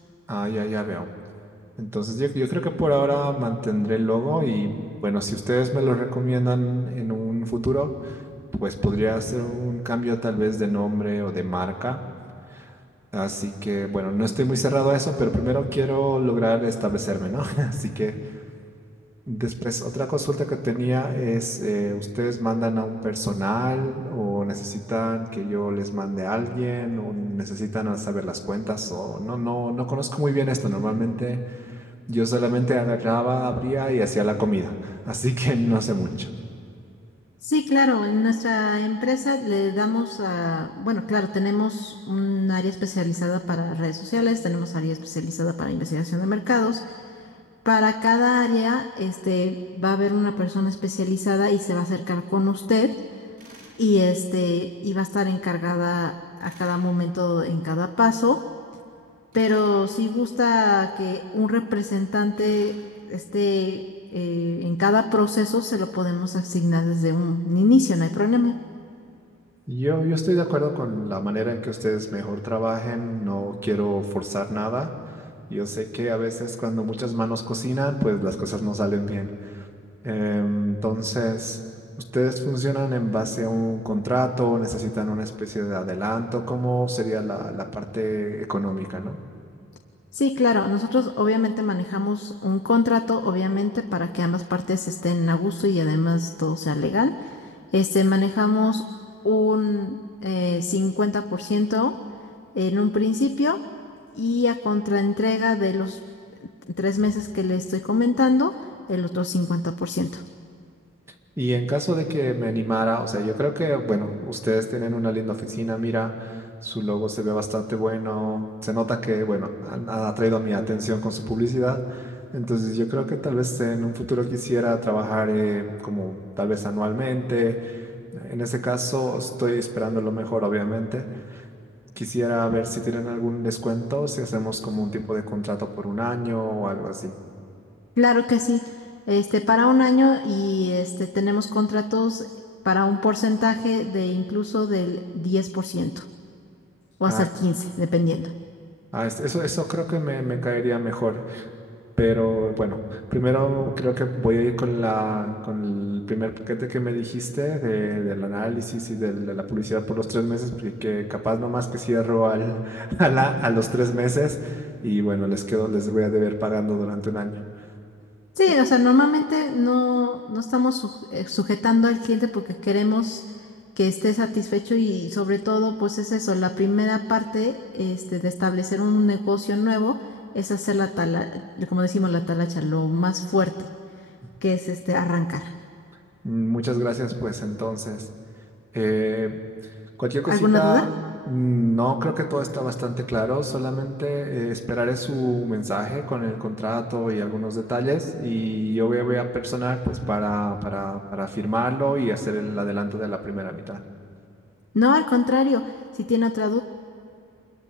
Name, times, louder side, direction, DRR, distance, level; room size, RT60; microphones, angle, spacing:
voice 1, 0.3-1.1 1.8-8.2 8.5-12.0 12.5-12.7 13.1-18.4 19.3-36.3 69.7-74.9 75.5-79.7 80.0-81.6 82.1-89.2 111.4-131.4 132.0-137.2 147.1-147.3 148.9-151.5 152.0-167.4 186.2-188.0 188.7-189.4 190.0-190.9 191.3-203.8, equal, 15° right, 4 dB, 1.8 m, -25 dB
voice 2, 37.4-47.0 47.7-53.0 53.8-56.1 56.4-58.4 59.3-62.8 63.1-63.8 64.1-68.6 90.1-98.8 99.2-100.0 100.2-102.0 102.5-103.6 104.2-106.0 106.8-110.2 138.0-138.7 139.1-142.3 142.6-146.0 147.0-148.3 168.4-173.2 173.8-180.1 180.3-183.7 184.4-185.5 190.3-190.9 204.7-205.7 206.0-206.6, left 3 dB, 60° left, 8 dB, 0.8 m, -22 dB
Tools, 53.4-53.8 56.4-56.8 59.3-59.8 62.4-62.8, right 1 dB, 45° right, 6.8 m, -47 dB
26.5 x 22.0 x 10.0 m, 2.5 s
head